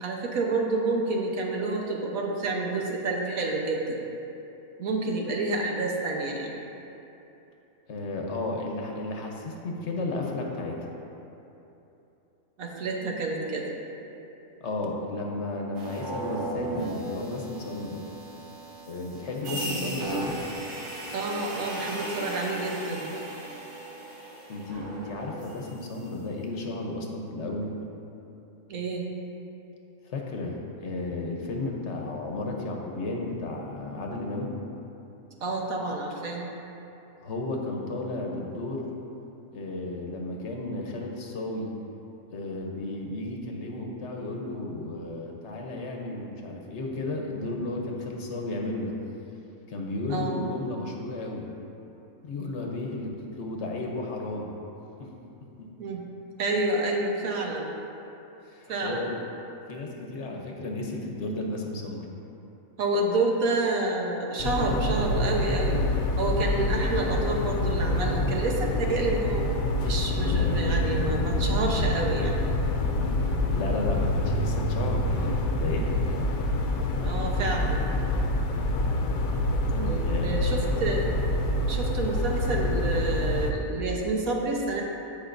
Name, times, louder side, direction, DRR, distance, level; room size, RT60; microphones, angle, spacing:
voice 1, 0.0-4.0 4.8-6.5 12.6-13.6 19.5-19.8 21.1-23.1 28.7-29.0 35.4-36.4 50.1-50.4 55.8-56.1 56.4-57.7 58.7-59.1 62.8-65.8 66.2-69.5 69.8-72.4 77.0-77.8 79.7-81.1 81.7-84.8, right 2 dB, 85° right, 0 dB, 1.4 m, -29 dB
voice 2, 7.9-10.9 14.6-18.0 18.9-20.3 24.5-27.7 30.1-34.5 37.2-38.9 39.5-41.7 42.3-49.0 49.7-51.5 52.2-54.5 55.0-55.1 55.6-55.7 58.5-59.2 59.7-62.1 73.5-75.9 80.0-80.3, left 2 dB, 60° left, 0 dB, 1.1 m, -33 dB
sound 1, 15.7-25.8, right 1 dB, 40° right, 1.2 m, -36 dB
sound 2, 64.4-83.5, left 2 dB, 80° left, 1.1 m, -26 dB
15.0 x 5.2 x 2.6 m, 3.0 s
omnidirectional pair, 1.5 m